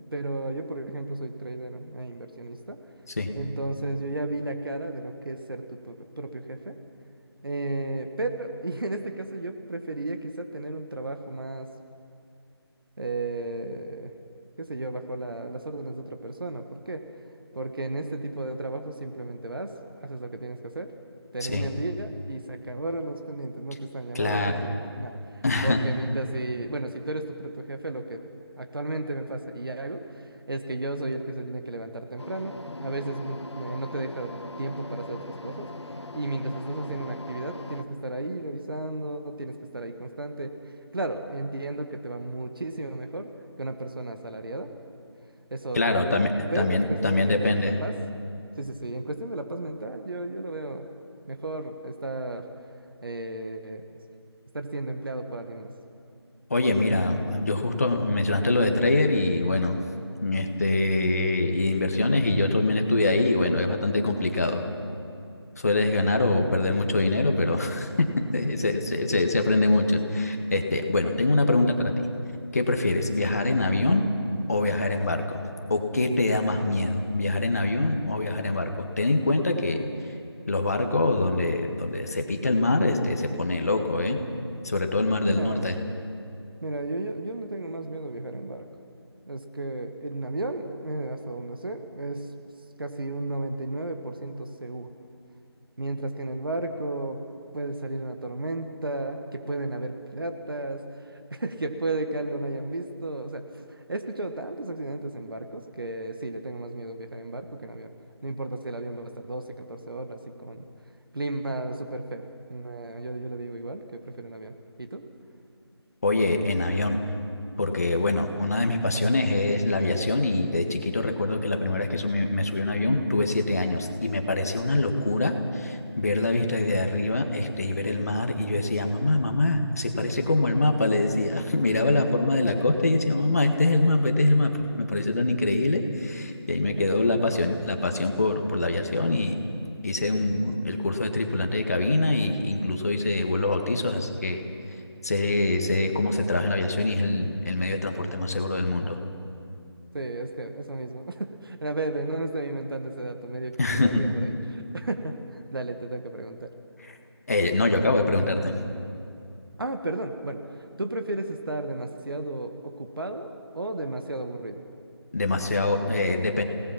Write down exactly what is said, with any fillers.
pero yo, por ejemplo, soy trader e inversionista, Sí, entonces yo ya vi la cara de lo que es ser tu pro- propio jefe. Eh, pero, y en este caso yo preferiría quizá tener un trabajo más, eh, qué sé yo, bajo la- las órdenes de otra persona. ¿Por qué? Porque en este tipo de trabajo simplemente vas, haces lo que tienes que hacer, termina el sí, día y se acabaron los pendientes, no te están llamando, claro. no, nada. Porque mientras si, bueno, si tú eres tu propio jefe, lo que actualmente me pasa y hago es que yo soy el que se tiene que levantar temprano, a veces no, eh, no te deja tiempo para hacer otras cosas. Y mientras estás haciendo una actividad, tienes que estar ahí revisando, no tienes que estar ahí constante. Claro, entiendo que te va muchísimo mejor que una persona asalariada, eso lo Claro, también, veo, pero en también, cuestión también de, de depende. paz, sí, sí, sí, en cuestión de la paz mental, yo, yo lo veo mejor estar, eh, estar siendo empleado por alguien más. Oye, mira, yo justo mencionaste lo de trader y bueno, este, inversiones y yo también estuve ahí y bueno, es bastante complicado. Sueles ganar o perder mucho dinero, pero se, se, se, se aprende mucho. Este, bueno, tengo una pregunta para ti. ¿Qué prefieres, viajar en avión o viajar en barco? ¿O qué te da más miedo, viajar en avión o viajar en barco? Ten en cuenta que los barcos donde, donde se pica el mar, este, se pone loco, ¿eh? Sobre todo el mar del Ah, norte. sí. Mira, yo, yo, yo le tengo más miedo a viajar en barco. Es que en avión, eh, hasta donde sé, es casi un noventa y nueve por ciento seguro. Mientras que en el barco puede salir una tormenta, que pueden haber piratas, que puede que algo no hayan visto. O sea, he escuchado tantos accidentes en barcos que sí, le tengo más miedo a viajar en barco que en avión. No importa si el avión va a estar doce, catorce horas y con clima súper feo. Eh, yo, yo le digo igual que prefiero en avión. ¿Y tú? Oye, en avión, porque bueno, una de mis pasiones es la aviación y de chiquito recuerdo que la primera vez que subí- me subí a un avión tuve siete años y me parecía una locura ver la vista desde arriba, este, y ver el mar y yo decía, mamá, mamá, se parece como el mapa, le decía, miraba la forma de la costa y decía, mamá, este es el mapa, este es el mapa, me pareció tan increíble y ahí me quedó la pasión, la pasión por, por la aviación y hice un- el curso de tripulante de cabina e incluso hice vuelos bautizos, así que sé, sé cómo se trabaja en la aviación y es el, el medio de transporte más seguro del mundo. Sí, es que eso mismo. A ver, ve, no me estoy inventando ese dato, medio que salía por ahí. Dale, te tengo que preguntar. Eh, no, yo acabo de preguntarte. Ah, perdón. Bueno, ¿tú prefieres estar demasiado ocupado o demasiado aburrido? Demasiado, eh, depende.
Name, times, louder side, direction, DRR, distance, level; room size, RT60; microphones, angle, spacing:
voice 1, 0.1-2.8 3.3-6.8 7.4-11.7 13.0-14.1 14.6-17.0 17.5-19.7 20.0-20.9 21.3-28.2 28.6-35.7 36.1-43.3 43.6-44.7 45.5-47.9 48.6-50.9 51.3-52.5 53.0-54.0 54.5-55.7 66.3-66.5 85.2-85.8 86.6-88.7 89.3-92.3 92.8-94.9 95.8-97.2 97.5-107.9 108.2-110.7 111.1-112.2 112.5-115.0 136.6-136.9 149.9-156.5 159.6-163.3 163.5-164.6, right 2 dB, 55° right, 6 dB, 1.6 m, -33 dB
voice 2, 24.1-24.6 25.4-25.8 45.7-47.7 56.5-59.7 60.2-64.6 65.6-71.9 72.5-74.0 74.5-75.4 75.7-79.8 80.5-84.2 84.6-85.8 116.0-117.0 117.6-139.3 139.8-144.4 145.0-149.0 153.6-154.0 157.3-158.5 165.1-166.4, left 2 dB, 35° left, 5 dB, 1.7 m, -24 dB
sound 1, 32.2-37.8, left 2 dB, 85° left, 1.7 m, -40 dB
27.5 x 18.5 x 5.9 m, 2.5 s
figure-of-eight pair, 170°, 14 cm